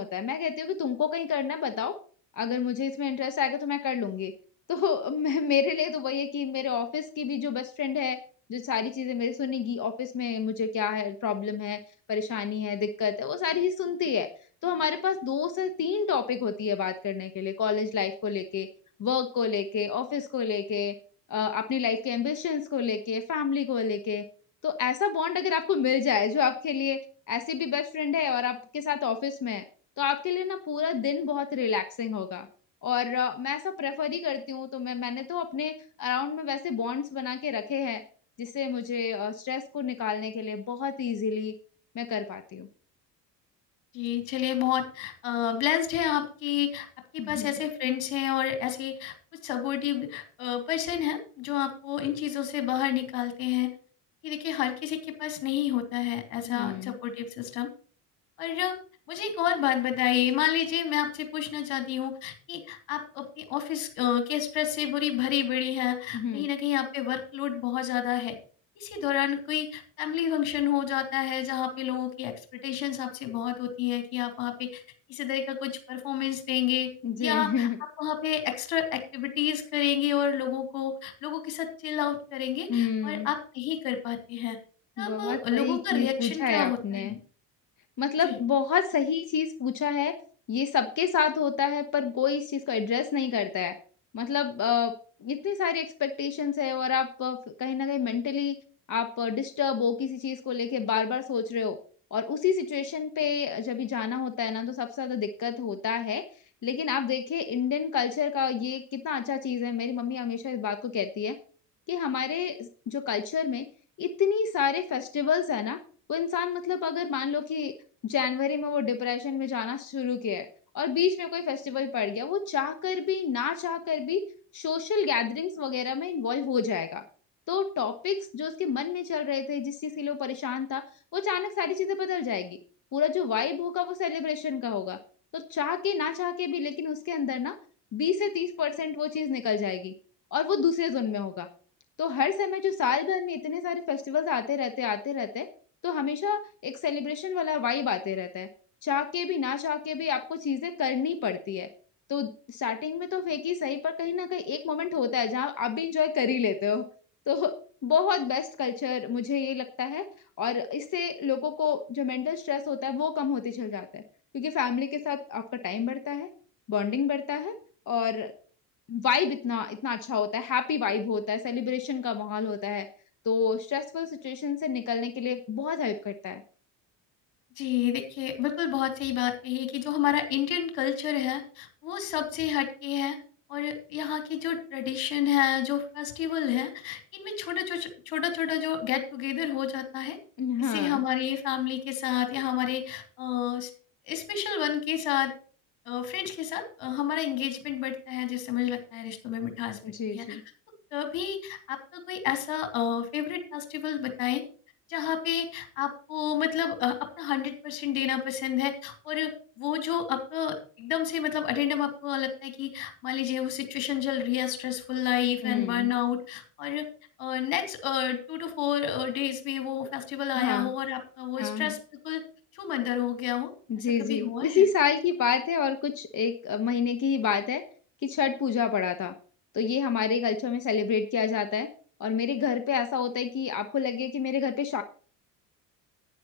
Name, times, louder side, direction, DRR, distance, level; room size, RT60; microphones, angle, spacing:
voice 1, 0.0-1.9 2.4-4.3 4.7-8.2 8.5-11.8 12.1-14.3 14.6-18.7 19.0-20.9 21.3-24.2 24.6-27.0 27.3-29.6 30.0-32.5 32.8-38.0 38.4-41.5 41.9-42.7 47.2-47.5 56.4-56.9 66.1-66.5 77.0-77.8 82.7-83.3 85.0-87.2 88.0-90.1 90.5-93.7 94.1-94.9 95.2-98.6 98.9-101.8 102.1-106.2 106.6-111.3 111.9-113.7 114.0-115.8 116.1-117.7 118.0-120.5 120.7-124.2 124.5-127.0 127.5-130.8 131.1-132.6 132.9-135.0 135.3-137.6 137.9-139.9 140.3-141.5 142.0-145.5 145.8-148.5 148.8-151.7 152.1-156.8 157.3-157.5 157.8-160.1 160.4-164.0 164.3-166.3 166.7-167.6 167.9-168.3 168.9-172.9 173.2-176.4 190.4-191.0 199.8-200.4 215.4-215.9 220.3-220.7 221.4-221.7 223.7-227.6 228.0-229.1 229.5-231.7 232.0-234.8, left 7 dB, 35° left, 9 dB, 1.2 m, -28 dB
voice 2, 43.9-46.9 47.1-49.1 49.4-53.7 54.2-57.7 58.4-58.8 59.1-68.4 68.8-74.8 75.1-76.9 77.2-84.6 85.0-87.2 88.2-88.4 177.6-183.2 183.5-190.2 190.6-193.7 194.1-195.3 195.9-200.4 200.9-204.4 204.9-216.9 217.2-221.8 222.0-222.2 222.5-223.5 223.8-224.6, left 12 dB, 65° left, 6 dB, 3.1 m, -29 dB
11.0 x 9.7 x 4.3 m, 0.42 s
hypercardioid pair, 60°, 50 cm